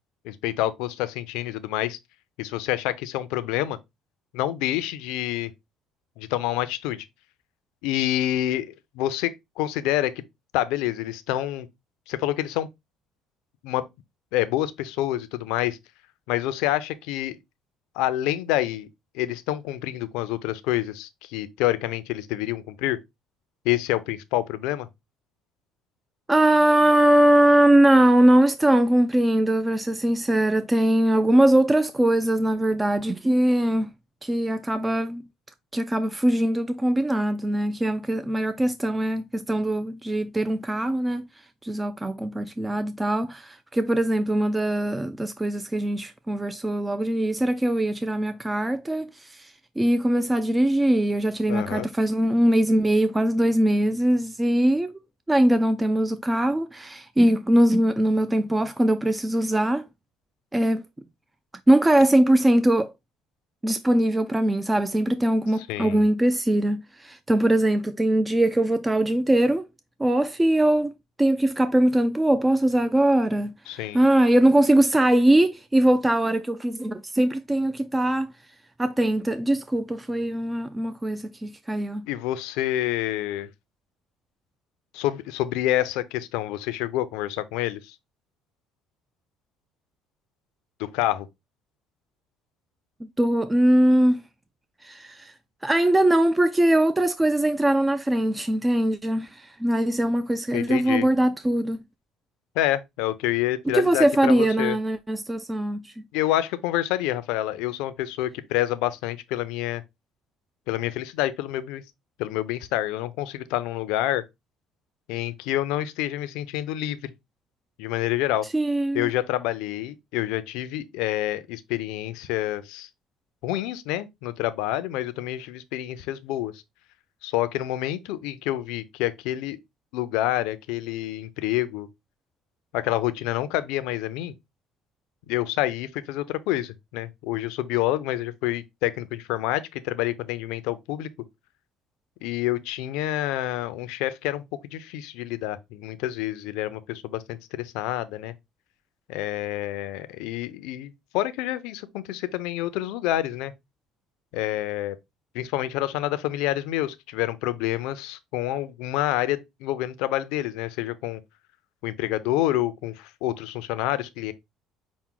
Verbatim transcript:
respeitar o que você está sentindo e tudo mais. E se você achar que isso é um problema, não deixe de, de tomar uma atitude. E você considera que, tá, beleza, eles estão. Você falou que eles são uma, é, boas pessoas e tudo mais, mas você acha que, além daí, eles estão cumprindo com as outras coisas que, teoricamente, eles deveriam cumprir? Esse é o principal problema? Ah, não, não estão cumprindo, pra ser sincera. Tem algumas outras coisas, na verdade, que, que acaba, que acaba fugindo do combinado, né? Que é a que- a maior questão é a questão do, de ter um carro, né? De usar o carro compartilhado e tal. Porque, por exemplo, uma da- das coisas que a gente conversou logo de início era que eu ia tirar minha carta e começar a dirigir. Eu já tirei minha carta Aham. faz um, um mês e meio, quase dois meses, e ainda não temos o carro. E nos- no meu tempo off, quando eu preciso usar, é, nunca é cem por cento disponível pra mim, sabe? Sempre tem alguma, algum Sim. empecilho. Então, por exemplo, tem um dia que eu vou estar o dia inteiro off e eu tenho que ficar perguntando, pô, posso usar agora? Sim. Ah, e eu não consigo sair e voltar a hora que eu quiser. Sempre tenho que estar atenta. Desculpa, foi uma, uma coisa aqui que caiu. E você. Sobre, sobre essa questão, você chegou a conversar com eles? Do carro? Do, hum, ainda não, porque outras coisas entraram na frente, entende? Mas é uma coisa que eu já vou Entendi. abordar tudo. É, é o que eu ia O que finalizar você aqui pra faria na, você. na minha situação? Ti? Eu acho que eu conversaria, Rafaela. Eu sou uma pessoa que preza bastante pela minha, pela minha felicidade, pelo meu, bem- pelo meu bem-estar. Eu não consigo estar num lugar em que eu não esteja me sentindo livre, de maneira geral. Eu Sim. já trabalhei, eu já tive, é, experiências ruins, né, no trabalho, mas eu também tive experiências boas. Só que no momento em que eu vi que aquele lugar, aquele emprego, aquela rotina não cabia mais a mim, eu saí e fui fazer outra coisa, né? Hoje eu sou biólogo, mas eu já fui técnico de informática e trabalhei com atendimento ao público. E eu tinha um chefe que era um pouco difícil de lidar, e muitas vezes. Ele era uma pessoa bastante estressada, né? É, e, e fora que eu já vi isso acontecer também em outros lugares, né? Principalmente relacionado a familiares meus, que tiveram problemas com alguma área envolvendo o trabalho deles, né? Seja com o empregador ou com outros funcionários, clientes.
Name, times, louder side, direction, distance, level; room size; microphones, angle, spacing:
voice 1, 0.2-2.0 2.4-3.8 4.3-5.5 6.2-7.1 7.8-10.1 10.5-11.7 12.1-12.7 13.6-13.8 14.3-15.8 16.3-17.4 18.0-18.9 19.1-23.0 23.6-24.9 51.5-51.9 65.7-66.0 73.7-74.0 82.1-83.5 84.9-88.0 90.8-91.3 100.5-101.1 102.6-104.8 106.1-109.8 110.7-111.8 112.2-114.3 115.1-117.1 117.8-118.5 118.9-122.9 123.4-126.6 127.2-129.6 129.9-131.9 132.7-134.3 135.3-141.1 142.2-148.3 149.1-153.5 154.3-155.0 155.3-161.2 161.8-164.3, left 14 dB, 90° left, 0.5 m, -27 dB
voice 2, 26.3-33.9 34.2-35.2 35.7-41.3 41.6-54.9 55.3-59.9 60.5-60.8 61.7-62.9 63.6-69.7 70.0-70.9 71.2-78.3 78.8-82.1 93.0-94.2 94.8-95.3 95.6-101.8 103.7-105.9 118.5-119.1, right 1 dB, 10° right, 0.3 m, -21 dB
5.8 x 2.1 x 3.6 m
cardioid pair, 115°, 0 cm